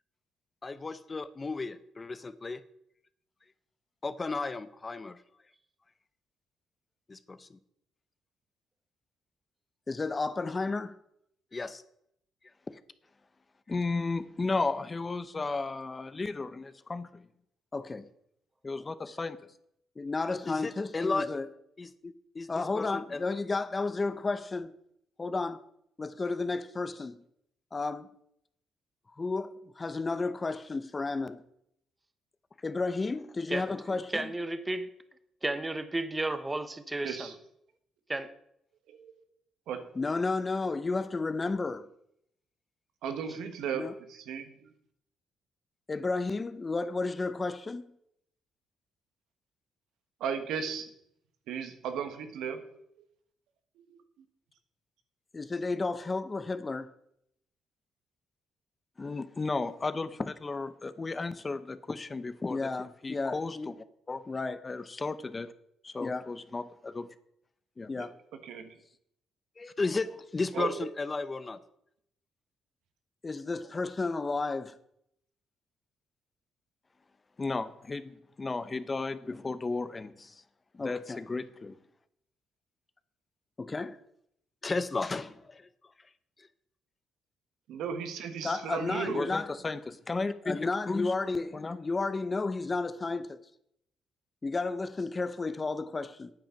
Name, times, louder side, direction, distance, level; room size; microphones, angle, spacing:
voice 1, 0.6-2.6 4.0-5.2 7.1-7.6 9.9-10.9 11.5-11.8 13.7-17.2 17.7-18.1 18.6-19.5 20.0-24.7 25.2-25.6 26.0-27.2 27.7-28.1 29.2-31.4 32.6-34.3 40.0-41.9 43.7-43.9 45.9-47.8 55.3-56.9 59.0-65.5 65.8-67.1 67.8-68.2 69.6-71.6 73.2-74.7 77.4-78.1 78.4-80.3 80.7-81.7 83.6-84.0 84.6-85.7 88.4-93.4 94.4-96.3, left 3 dB, 25° left, 0.7 m, -33 dB
voice 2, 33.5-34.9 35.4-37.3 38.1-38.3, right 2 dB, 15° right, 1.0 m, -33 dB
voice 3, 37.0-37.3 38.9-39.1 39.7-39.9 43.0-44.5 50.2-50.9 51.5-52.6 53.9-54.0 68.0-68.1 68.4-68.7 70.5-70.7 87.7-89.3, right 7 dB, 85° right, 1.4 m, -35 dB
8.8 x 8.7 x 5.8 m
cardioid pair, 90°, 0 cm